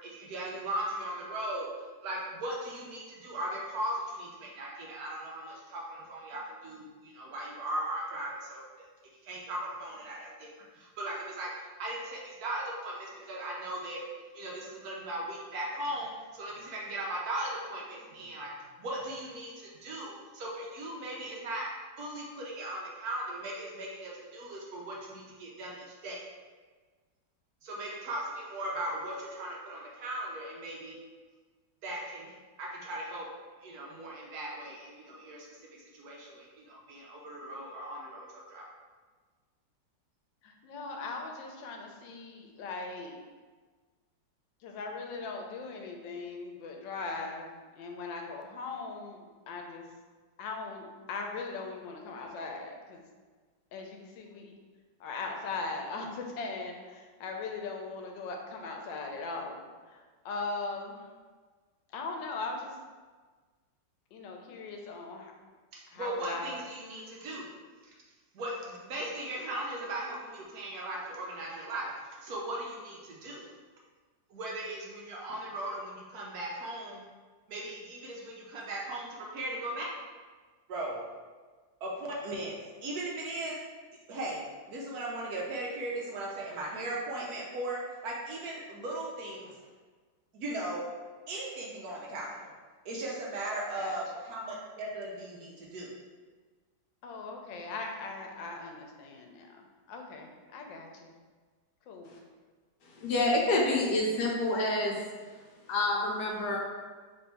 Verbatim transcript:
If you're doing laundry on the road, like, what do you need to do? Are there calls that you need to make? Now, again, I don't know how much talking on the phone y'all can do, you know, while you are aren't driving. So if you can't talk on the phone, then that, that's different. But like, if it's like, I need to take these doctor's appointments because I know that, you know, this is going to be my week back home. So let me see if I can get all my doctor's appointments in. Like, what do you need to do? So for you, maybe it's not fully putting it on the calendar, but maybe it's making a to-do list for what you need to get done each day. So maybe talk to me more about what you're trying to put on the calendar, and maybe that can, I can try to help, you know, more in that way, in, you know, your specific situation with, you know, being over the road or on the road truck driver. No, I was just trying to see, like, because I really don't do anything but drive. And when I go home, I just, I don't, I really don't even want to come outside because, as you can see, we are outside all the time. I really don't want to go out, come outside at all. Um, I don't know. I was just, you know, curious on how, Well, how would what things I. do you need to do? What basically your calendar is about helping you to plan your life, to organize your life. So what do you need to do? Whether it's when you're on the road or when you come back home, maybe even it's when you come back home to prepare to go back road. Appointments, even if it is, hey, this is when I want to get a pedicure, this is when I'm setting my hair appointment for, like, even little things, you know, anything can go on the calendar. It's just a matter of Gotcha. how much scheduling do you need to do. Oh, okay. I, I, I understand now. Okay, I got you. Cool. Yeah, it could be as simple as I remember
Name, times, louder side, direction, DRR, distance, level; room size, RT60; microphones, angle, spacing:
voice 1, 0.0-1.7 2.0-8.9 9.2-10.5 10.7-14.0 14.3-18.5 18.8-21.7 22.0-26.2 27.6-31.0 31.8-33.3 33.6-38.6 66.0-67.5 68.3-73.4 74.3-77.0 77.5-79.8 80.7-81.0 81.8-82.5 82.8-83.6 84.1-89.5 90.3-90.8 91.3-92.5 92.8-95.9, right 1 dB, 65° right, -3 dB, 1.0 m, -38 dB
voice 2, 40.4-43.2 44.6-49.9 50.4-53.0 53.7-54.5 55.0-61.1 61.9-62.8 64.1-65.3 65.9-66.6 93.8-94.0 97.0-101.1 101.8-102.2, left 3 dB, 90° left, 2 dB, 1.3 m, -39 dB
voice 3, 103.0-104.9 105.7-106.6, left 2 dB, 70° left, -2 dB, 1.2 m, -27 dB
3.4 x 2.6 x 4.3 m, 1.4 s
omnidirectional pair, 1.9 m